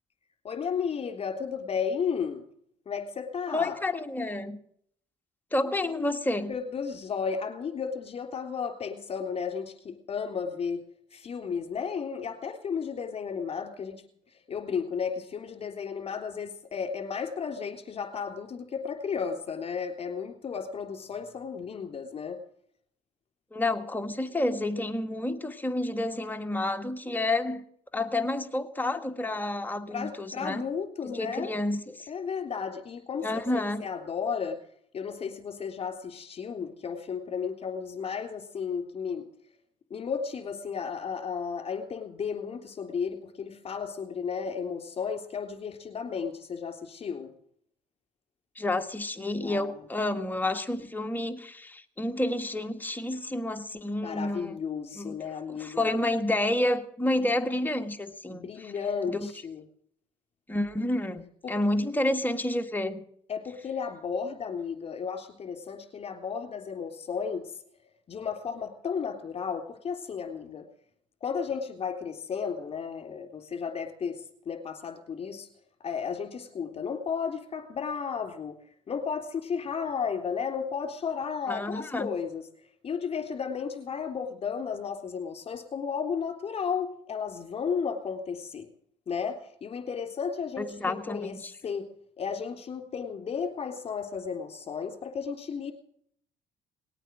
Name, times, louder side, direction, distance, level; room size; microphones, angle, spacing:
voice 1, 0.4-2.4 2.9-3.8 6.5-10.8 11.1-14.0 14.5-22.4 29.9-31.5 32.1-34.6 34.9-39.3 39.9-47.3 49.4-49.8 54.0-55.9 58.3-59.6 61.4-61.6 63.3-67.5 68.1-70.7 71.2-75.5 75.8-78.6 78.9-82.4 82.8-88.7 89.1-91.4 91.6-91.9 92.2-95.7, left 6 dB, 40° left, 3.7 m, -33 dB
voice 2, 3.5-4.6 5.5-6.5 23.5-27.6 27.9-30.7 31.0-32.1 33.2-33.8 48.5-54.6 54.9-55.1 55.6-58.7 59.1-59.2 60.5-63.0 81.5-82.1 90.6-91.5, left 1 dB, 10° left, 1.6 m, -29 dB
19.5 x 9.0 x 7.7 m
cardioid pair, 90°, 15 cm